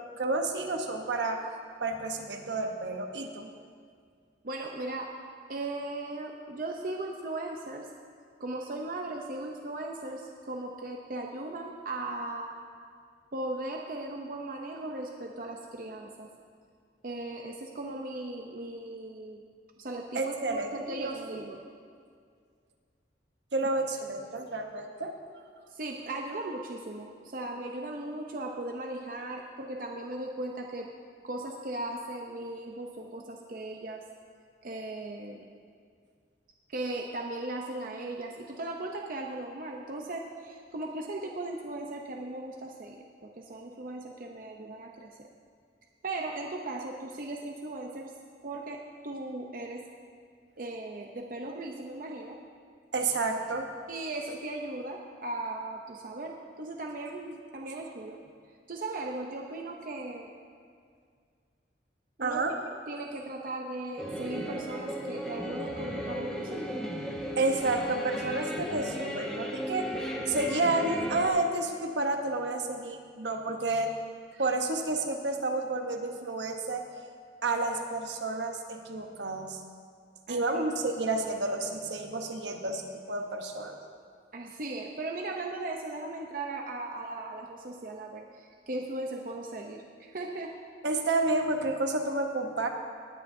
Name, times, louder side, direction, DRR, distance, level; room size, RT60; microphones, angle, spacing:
voice 1, 0.1-1.4 1.8-3.5 20.1-21.4 23.5-25.1 52.9-53.7 62.2-62.5 67.4-69.9 70.3-73.9 74.3-76.8 77.4-79.6 80.3-82.8 83.1-83.8 90.8-92.7, right 2 dB, 75° right, 3 dB, 1.0 m, -30 dB
voice 2, 4.4-5.2 5.5-7.9 8.4-12.6 13.3-16.3 17.0-19.4 19.8-21.6 25.7-30.9 31.2-34.0 34.6-35.5 36.7-45.1 46.0-48.1 48.4-49.8 50.6-52.4 53.9-58.2 58.7-60.3 62.2-62.4 62.9-66.9 80.3-80.6 84.3-90.6, right 2 dB, 50° right, 1 dB, 0.7 m, -37 dB
sound 1, 64.0-71.3, equal, 5° left, 1.0 m, -35 dB
19.0 x 9.4 x 2.7 m, 2.1 s
head